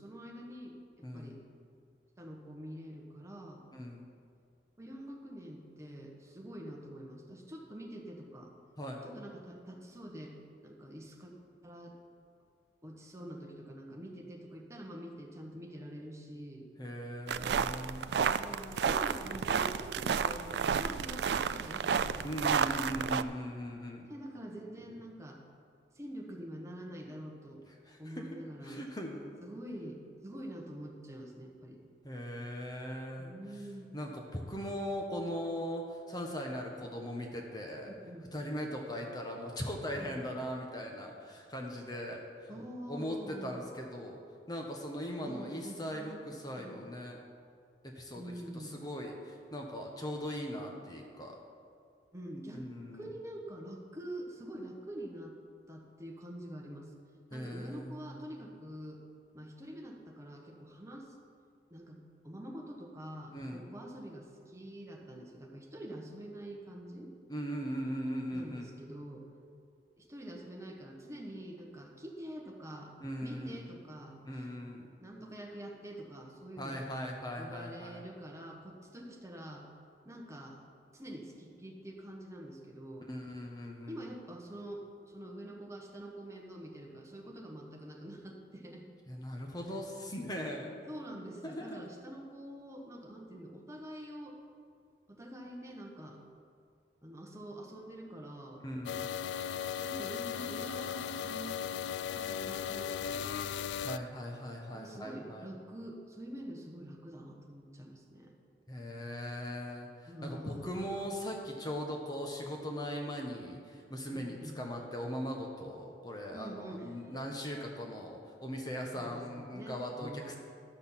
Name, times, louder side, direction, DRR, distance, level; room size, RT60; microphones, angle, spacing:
voice 1, 0.0-1.4 2.2-3.6 4.8-8.5 9.0-10.4 10.6-11.3 11.6-12.0 12.8-16.7 18.4-22.3 24.0-25.4 25.9-27.6 28.0-28.9 29.4-31.8 33.2-33.8 37.8-38.6 39.9-40.2 42.5-43.6 45.2-46.8 48.2-48.8 52.1-52.6 52.9-55.4 55.7-56.9 57.3-59.0 59.3-61.2 61.7-67.1 68.3-69.3 70.0-72.9 73.2-74.5 75.0-76.9 77.4-79.7 80.0-80.6 80.9-83.1 83.9-88.9 89.7-89.9 90.9-94.4 95.1-96.2 97.0-98.6 99.8-101.7 102.1-103.3 104.7-108.3 110.1-110.8 114.1-114.6 116.3-117.3 118.9-120.4, right 1 dB, 15° right, 0 dB, 1.3 m, -46 dB
voice 2, 1.0-1.4 3.7-4.1 8.8-9.0 16.8-18.4 22.2-24.0 27.9-28.3 28.6-29.3 32.0-33.3 33.9-37.9 38.3-42.5 42.9-44.2 44.5-47.2 47.8-51.4 52.5-53.1 57.3-58.2 63.3-63.7 67.3-68.7 73.0-73.5 74.2-74.9 76.6-78.0 83.1-84.0 89.1-90.7 91.1-91.8 98.6-99.0 103.8-105.5 108.7-120.4, equal, 25° left, 1 dB, 1.0 m, -39 dB
sound 1, 17.3-23.2, right 7 dB, 65° right, 0.4 m, -31 dB
sound 2, 98.9-104.0, left 8 dB, 80° left, 0.3 m, -37 dB
12.0 x 6.3 x 7.3 m, 2.3 s
head